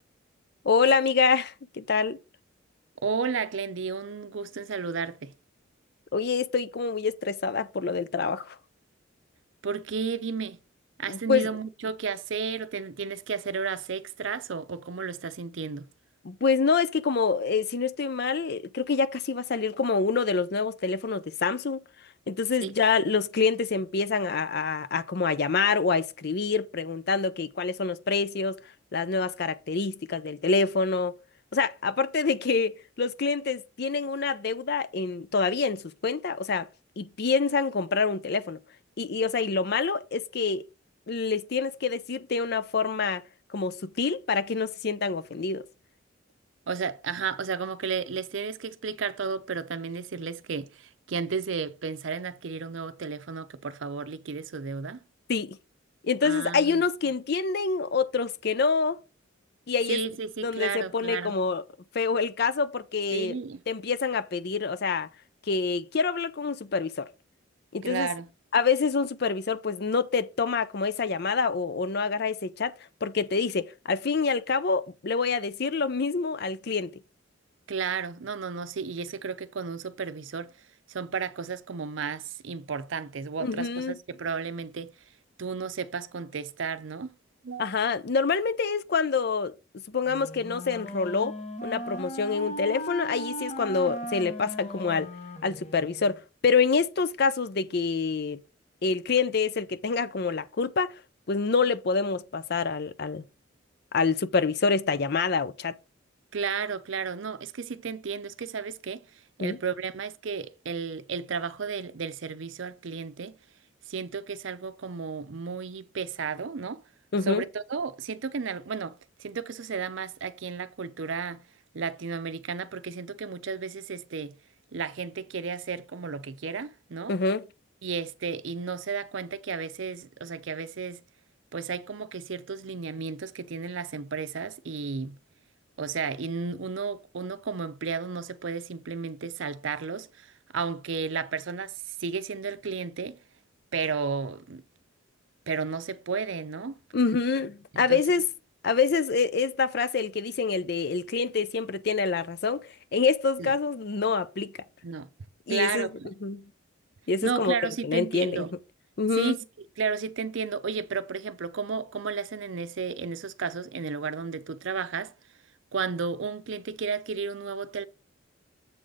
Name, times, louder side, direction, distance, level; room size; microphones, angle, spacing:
voice 1, 0.6-2.2 6.1-8.6 11.1-11.5 16.2-21.8 22.3-28.6 28.9-31.2 31.5-36.7 37.0-38.6 39.0-40.6 41.1-43.2 43.5-45.7 55.3-55.6 56.0-59.0 59.7-60.0 60.4-61.6 61.9-63.4 63.7-65.1 65.5-67.1 67.7-68.1 68.5-72.7 73.0-76.9 83.4-84.0 87.6-89.5 89.9-91.3 91.6-95.1 95.4-98.4 98.8-101.0 101.3-103.3 103.9-105.7 109.4-109.6 117.1-117.4 127.1-127.5 146.9-148.3 148.6-154.5 155.5-156.5 157.1-157.6 157.8-158.5 159.0-159.4, left 5 dB, 55° left, 0.5 m, -26 dB
voice 2, 3.0-5.3 9.6-10.6 11.0-15.9 22.6-22.7 46.7-55.0 56.2-56.8 59.9-61.4 63.1-63.6 67.8-68.3 77.7-80.5 80.9-84.9 85.4-87.1 87.4-87.8 106.3-109.0 109.4-113.4 113.9-116.8 117.3-118.9 119.2-121.4 121.7-124.3 124.7-127.2 127.8-131.0 131.5-135.2 135.8-143.2 143.7-144.6 145.5-146.8 147.7-148.0 153.4-153.5 154.8-155.1 155.5-156.1 157.2-158.5 159.2-159.4 159.8-165.1 165.7-167.9, right 5 dB, 75° right, 0.6 m, -33 dB
Wind instrument woodwind instrument, 90.1-96.2, equal, 35° left, 1.0 m, -38 dB
7.7 x 3.9 x 4.9 m
head